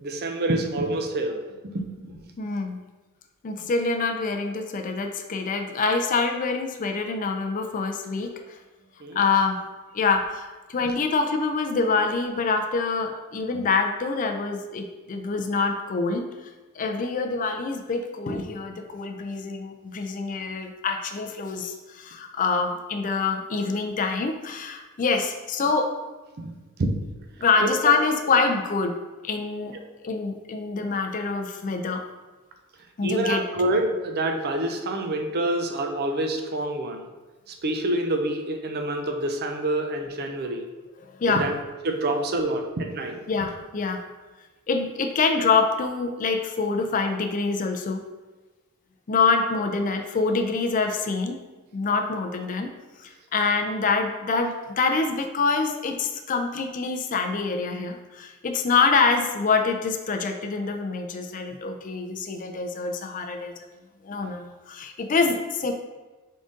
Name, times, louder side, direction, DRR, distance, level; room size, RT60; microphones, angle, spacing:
voice 1, 0.0-2.2 9.0-9.2 26.4-26.5 26.8-27.1 27.6-27.9 33.0-37.1 37.5-40.7 41.3-41.6 41.8-43.2, right 1 dB, 45° right, 5 dB, 0.5 m, -27 dB
voice 2, 2.4-2.8 3.4-8.3 9.1-9.6 9.9-16.3 16.8-26.1 27.4-28.9 29.2-29.8 30.0-32.1 33.0-33.4 41.2-41.5 43.3-44.0 44.7-48.0 49.1-51.4 51.7-52.7 53.0-63.5 64.0-65.7, left 4 dB, 40° left, 4 dB, 0.4 m, -25 dB
3.8 x 3.7 x 3.7 m, 1.2 s
head